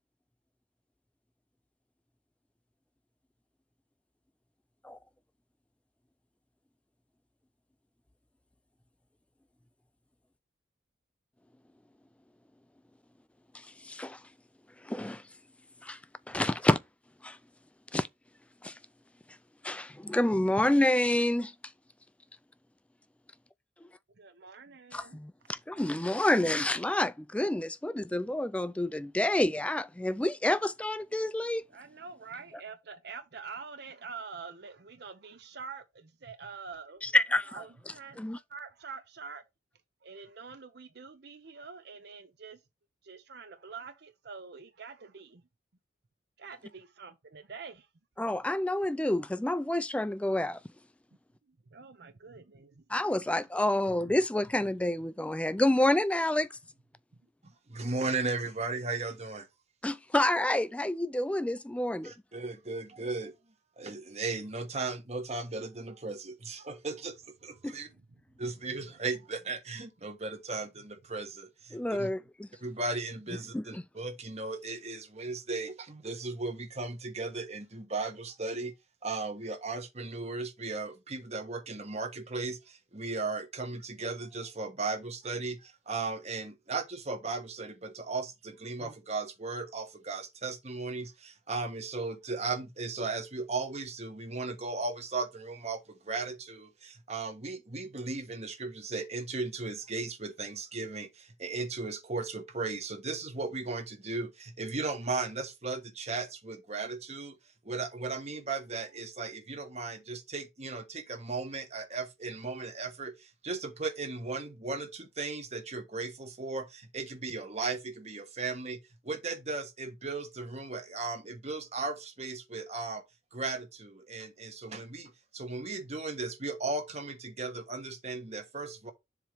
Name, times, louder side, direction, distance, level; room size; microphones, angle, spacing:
voice 1, 13.5-14.2 14.8-15.2 15.8-16.0 16.3-16.8 17.2-17.4 17.9-18.1 18.6-18.8 19.6-21.5 24.9-31.6 37.0-37.6 38.2-38.4 48.2-50.6 52.9-56.5 59.8-62.1 67.6-67.8 71.7-72.5 73.5-73.8, left 1 dB, 5° left, 0.3 m, -28 dB
voice 2, 24.2-25.2 31.7-37.1 37.5-38.2 38.5-39.4 40.0-42.6 43.0-45.4 46.4-47.9 51.7-52.8, right 5 dB, 60° right, 0.7 m, -46 dB
voice 3, 57.7-59.5 62.0-63.3 63.8-67.2 67.4-67.9 68.4-72.1 72.6-78.7 79.0-107.3 107.6-123.0 123.3-128.9, right 3 dB, 35° right, 1.3 m, -36 dB
7.3 x 3.1 x 5.1 m
head